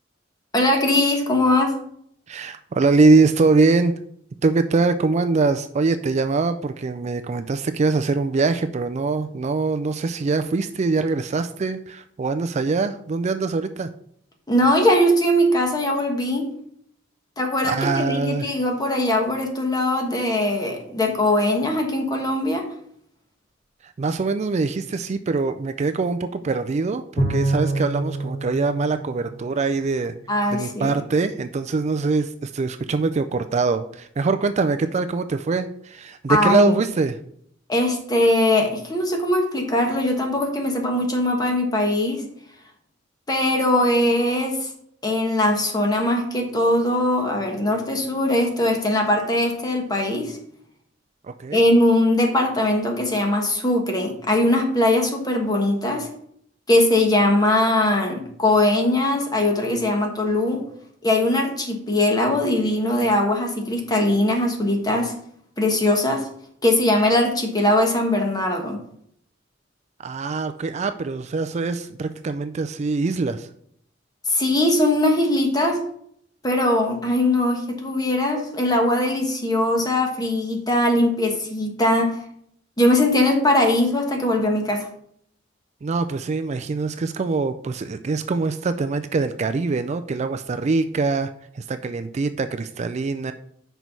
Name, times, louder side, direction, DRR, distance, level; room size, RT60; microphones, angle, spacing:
voice 1, 0.5-1.8 14.5-16.5 17.4-22.7 30.3-31.0 36.3-36.7 37.7-42.2 43.3-44.7 45.0-50.4 51.5-56.1 56.7-60.7 61.0-65.1 65.6-66.3 66.6-68.8 74.3-75.8 76.4-82.2 82.8-84.9, left 1 dB, 20° left, 2 dB, 1.3 m, -20 dB
voice 2, 2.3-3.9 4.4-13.9 17.6-18.5 23.8-30.2 30.5-37.2 51.2-51.6 70.0-73.5 85.8-93.3, right 3 dB, 35° right, 9 dB, 0.4 m, -23 dB
Bowed string instrument, 27.2-29.8, right 2 dB, 40° left, 1.2 m, -26 dB
6.2 x 4.6 x 5.4 m, 0.67 s
head